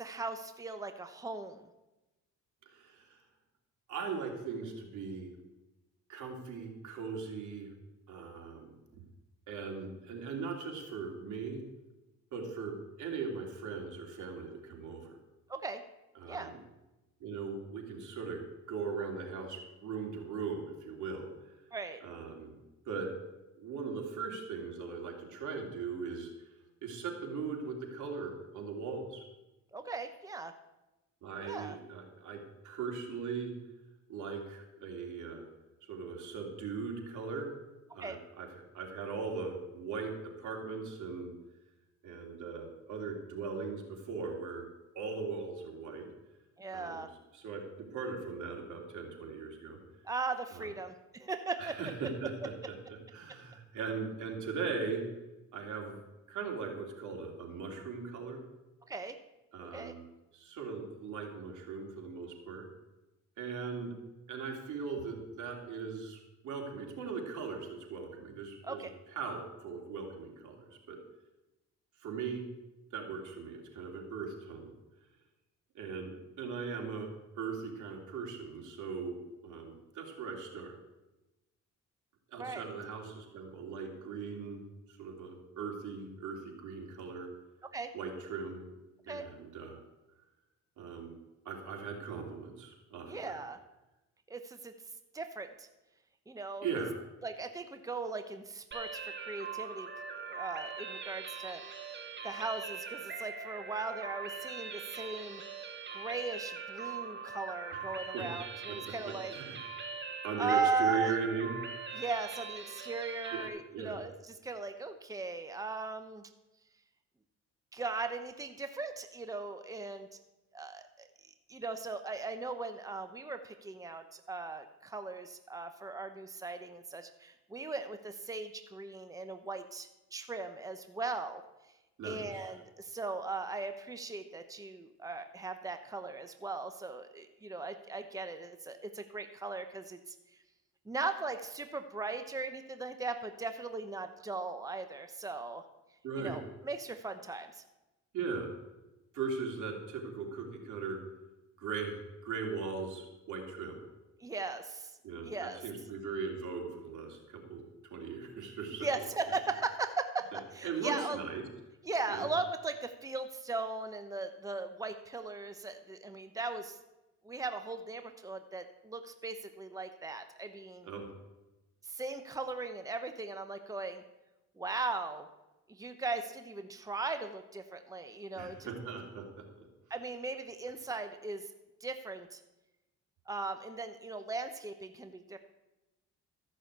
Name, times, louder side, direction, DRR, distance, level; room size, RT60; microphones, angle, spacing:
voice 1, 0.0-1.7 15.5-15.8 16.3-16.5 21.7-22.0 29.7-30.5 31.4-31.8 38.0-38.2 46.6-47.1 50.0-51.8 58.9-59.2 59.6-59.9 68.6-68.9 82.4-82.7 87.7-87.9 89.1-89.2 93.1-93.6 94.3-94.7 95.1-95.7 96.3-96.8 97.2-99.9 100.3-101.6 102.2-105.4 105.9-109.3 110.4-111.1 111.9-116.2 117.7-120.1 120.5-121.1 121.5-131.4 132.0-140.1 140.9-145.6 146.2-147.6 154.2-155.0 155.2-155.6 158.8-161.2 161.8-166.8 167.2-170.9 171.8-174.0 174.6-175.3 175.7-178.7 179.9-181.5 181.8-182.4 183.3-185.4, right 3 dB, 10° right, 8 dB, 0.9 m, -38 dB
voice 2, 2.6-3.2 3.9-5.4 6.1-7.7 8.1-8.8 9.5-11.6 12.3-15.2 16.1-16.6 17.2-18.4 18.7-21.6 22.0-22.5 22.8-23.1 23.6-26.3 26.8-29.2 31.2-33.5 34.1-35.5 35.9-37.5 37.9-41.3 42.0-44.7 44.9-46.1 46.7-47.0 47.3-47.6 47.9-49.8 50.5-50.7 51.6-55.0 55.5-56.0 56.3-58.4 59.5-60.0 60.3-62.7 63.4-63.9 64.3-71.0 72.0-72.5 72.9-74.7 75.7-79.2 79.4-80.8 82.3-84.6 84.9-87.3 87.9-88.6 89.1-89.8 90.8-91.2 91.4-93.4 96.6-97.0 107.7-107.8 108.1-108.2 108.7-109.6 110.2-111.6 113.3-114.0 132.0-132.5 146.0-146.4 148.1-148.5 149.1-151.0 151.6-153.8 155.0-157.6 157.9-159.1 160.6-161.4 162.1-162.3 170.8-171.1 178.4-179.7, right 5 dB, 75° right, 2 dB, 3.1 m, -39 dB
sound 1, 98.7-113.5, right 5 dB, 40° right, 1.7 m, -42 dB
14.0 x 6.5 x 8.1 m, 1.0 s
cardioid pair, 90°, 30 cm